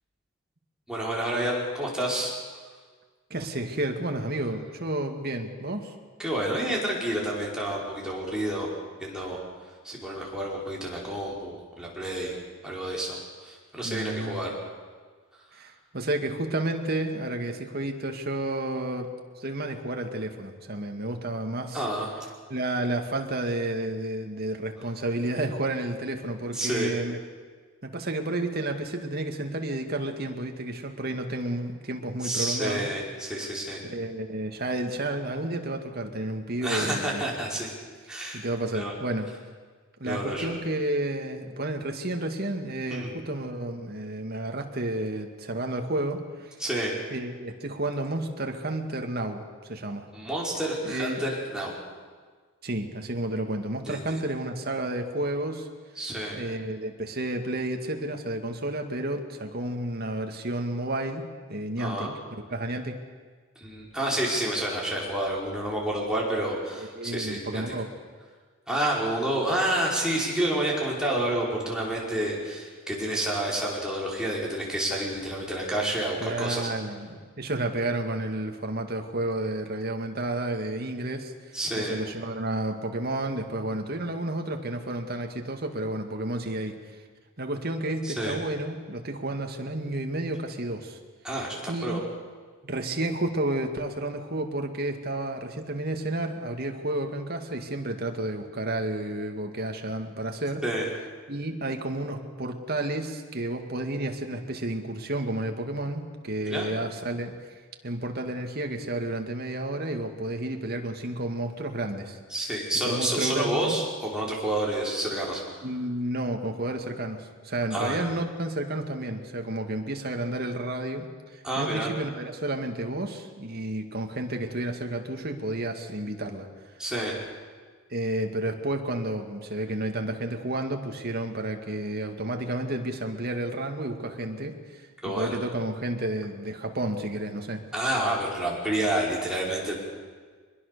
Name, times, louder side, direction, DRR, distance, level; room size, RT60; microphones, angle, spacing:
voice 1, 0.9-2.3 6.2-8.7 9.0-9.4 9.8-12.3 12.6-13.2 13.4-14.5 21.7-22.1 26.5-26.9 32.2-33.8 36.6-37.7 38.1-38.5 38.7-38.9 40.0-40.6 42.9-43.1 46.6-46.9 50.1-51.8 53.9-54.0 56.0-56.4 61.8-62.2 63.6-67.7 68.7-76.7 81.5-82.0 88.0-88.4 91.2-92.0 100.6-100.9 106.5-106.7 112.3-115.4 117.7-118.1 121.4-121.9 126.8-127.1 135.0-135.4 137.7-139.8, right 1 dB, 5° right, -4 dB, 5.3 m, -29 dB
voice 2, 3.3-5.9 13.8-14.6 15.5-19.1 19.4-21.8 22.5-27.2 27.8-32.9 33.9-37.2 38.3-39.3 40.0-46.6 47.1-50.1 50.8-51.3 52.6-55.7 56.3-61.2 61.5-62.1 62.4-63.0 66.8-67.9 76.2-86.7 87.4-91.0 91.7-92.0 92.6-100.6 101.3-107.3 107.8-112.2 112.7-113.8 115.6-121.1 121.3-126.5 127.9-137.6, right 1 dB, 50° right, 4 dB, 2.2 m, -31 dB
24.0 x 21.0 x 6.9 m, 1.5 s
head